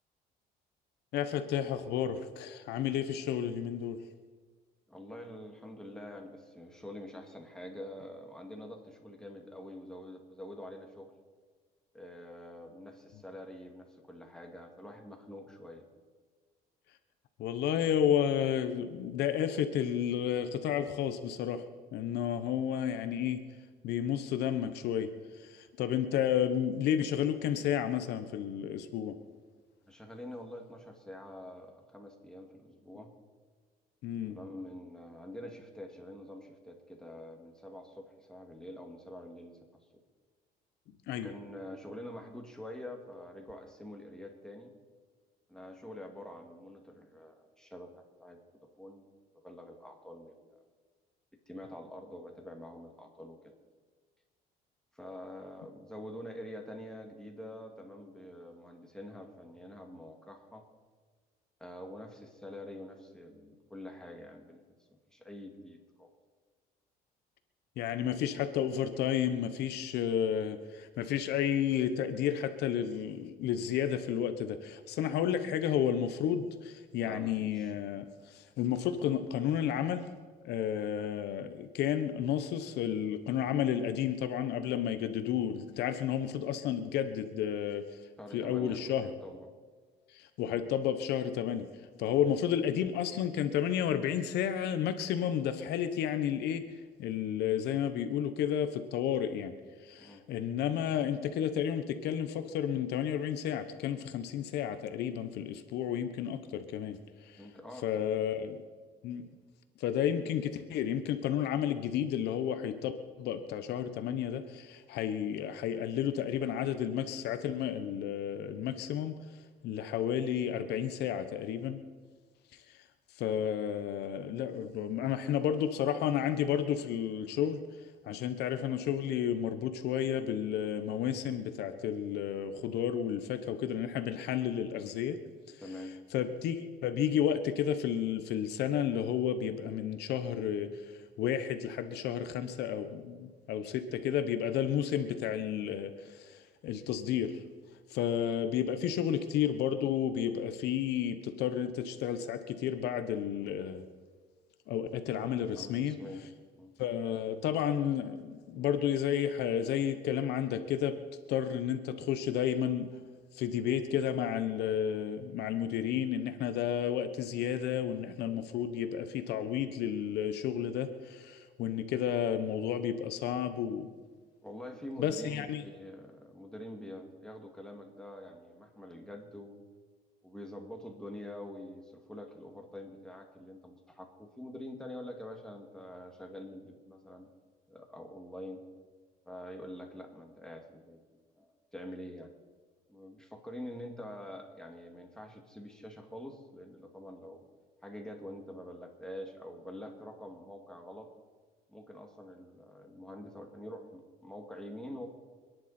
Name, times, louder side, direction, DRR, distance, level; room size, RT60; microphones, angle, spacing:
voice 1, 1.1-4.0 17.4-21.6 21.9-23.4 23.8-25.1 25.4-29.2 34.0-34.4 41.1-41.3 67.8-80.1 80.4-88.0 88.3-89.1 90.1-91.7 92.0-96.6 97.0-99.5 99.8-107.0 107.3-107.4 107.8-108.6 109.0-109.2 109.8-112.9 113.2-119.2 119.6-121.8 123.2-127.6 128.0-135.2 135.5-135.6 136.1-140.9 141.2-147.4 147.9-153.9 154.7-156.0 156.8-161.0 161.3-162.9 163.3-173.9 175.0-175.6, left 9 dB, 80° left, 9 dB, 1.1 m, -32 dB
voice 2, 4.9-11.1 11.9-15.9 29.8-33.1 34.3-39.5 41.1-44.7 45.5-47.9 48.2-48.4 48.8-49.1 49.3-50.4 51.5-53.4 54.9-60.6 61.6-64.6 64.9-66.1 77.0-77.7 88.2-89.4 92.1-92.3 100.0-100.2 107.4-108.0 135.6-136.0 155.5-156.2 156.5-156.7 174.4-179.6 180.2-187.3 187.7-188.6 189.3-192.3 192.9-197.4 197.8-201.1 201.7-205.1, left 1 dB, 5° left, 2 dB, 2.5 m, -46 dB
27.0 x 10.5 x 4.4 m, 1.5 s
cardioid pair, 110°, 17 cm